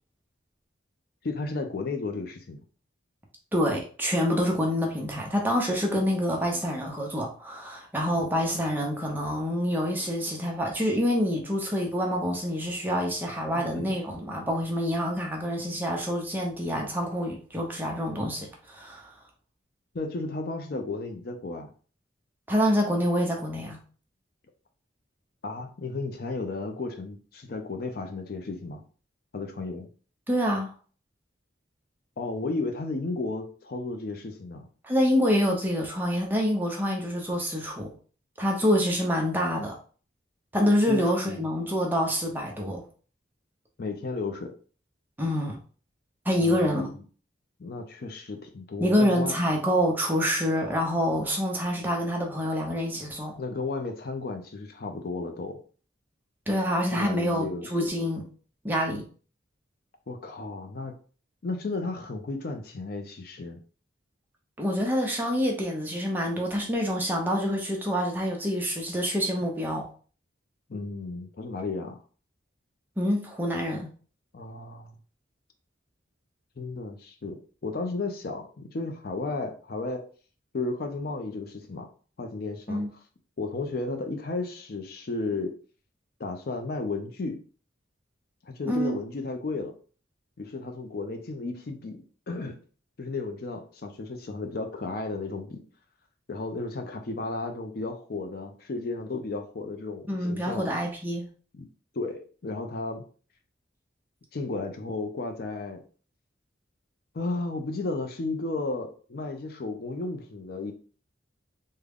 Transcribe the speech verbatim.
所以他是在国内做这个事情吗？对，全部都是国内的平台。他当时是跟那个巴基斯坦人合作，然后巴基斯坦人可能有一些其他法，就是因为你注册一个外贸公司，你是需要一些海外的内容的嘛，包括什么银行卡、个人信息啊、收件地啊、仓库邮址啊这种东西。那就是他当时在国内，你在国外他当时在国内，我也在国内啊。啊？你和你前男友的过程是在国内发生的这件事情吗？他的创业？对啊，哦，我以为他在英国操作这些事情呢。他在英国也有自己的创业，他在英国创业就是做私厨，他做的其实蛮大的，他的日流水私厨能做到四百多。每天流水，嗯，他一个人了。嗯，那确实挺多。一个人那跟外采购、厨师，然后送餐是他跟他的朋友两个人一起送。那跟外面餐馆其实差不多了都。对啊，而且他还没四百多一有租个月，金压力。我靠，那那真的他很会赚钱哎，其实。我觉得他的商业点子其实蛮多，他是那种想到就会去做，而且他有自己实际的确切目标。嗯，他是哪里人啊？嗯，湖南人。啊，真的是，我当时在想，就是海外海外就是跨境贸易这个事情嘛，跨境电商。嗯我同学他的一开始是打算卖文具，他觉得这边的嗯文具太贵了，于是他从国内进了一批笔，就是那种知道小学生喜欢的比较可爱的那种笔，然后那种像卡皮巴拉这种比较火的，世界上都比较火的这种嗯，比较火的 形象笔，I P。对，然后他进过来之后挂在啊，我不记得了，是一个卖一些手工用品的一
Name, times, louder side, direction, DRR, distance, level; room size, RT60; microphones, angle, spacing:
voice 1, 1.2-2.6 13.5-14.0 19.9-21.7 25.4-28.8 29.3-29.9 32.2-34.7 40.9-41.4 43.8-44.5 46.4-47.0 47.6-49.4 53.4-55.6 56.9-57.7 60.1-60.9 61.4-63.6 70.7-72.0 74.3-74.9 76.6-80.0 80.5-81.9 82.2-82.8 83.4-85.5 86.2-87.4 88.4-89.7 90.4-92.6 93.0-95.6 96.3-100.7 101.5-101.7 101.9-103.0 104.3-105.8 107.1-110.7, left 3 dB, 50° left, 5 dB, 0.4 m, -33 dB
voice 2, 3.5-19.1 22.5-23.8 30.3-30.7 34.8-37.9 38.4-39.8 40.5-42.8 45.2-45.6 46.2-46.9 48.8-53.3 56.5-58.3 58.6-59.0 64.6-69.8 73.0-73.9 82.7-82.9 88.7-89.0 100.1-101.3, equal, 10° right, 0 dB, 0.6 m, -26 dB
3.5 x 2.1 x 3.4 m, 0.39 s
head